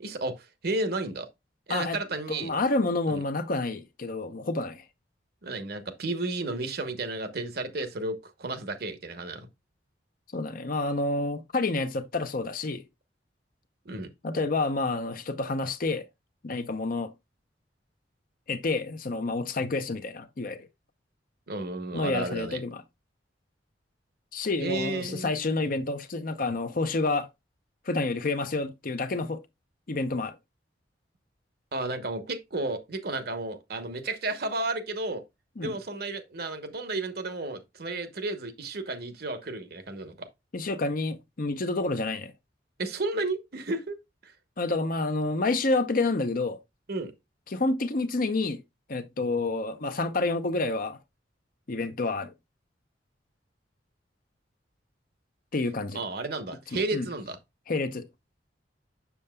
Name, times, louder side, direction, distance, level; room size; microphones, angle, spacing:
voice 1, 0.0-1.3 1.7-2.5 3.1-3.2 5.4-9.5 13.8-14.1 21.5-22.6 24.6-25.3 31.7-35.2 35.6-40.3 42.8-44.3 46.9-47.1 55.9-57.4, right 2 dB, 55° right, 1.0 m, -32 dB
voice 2, 2.3-4.8 10.3-12.8 14.2-16.0 16.4-17.1 18.5-20.6 21.9-22.8 24.3-27.3 27.9-29.4 29.9-30.4 35.6-35.7 40.5-42.3 44.6-46.6 47.5-48.6 48.9-51.0 51.7-52.3 55.5-56.0 56.7-57.1 57.7-58.0, left 3 dB, 50° left, 0.7 m, -29 dB
7.0 x 6.7 x 2.3 m
head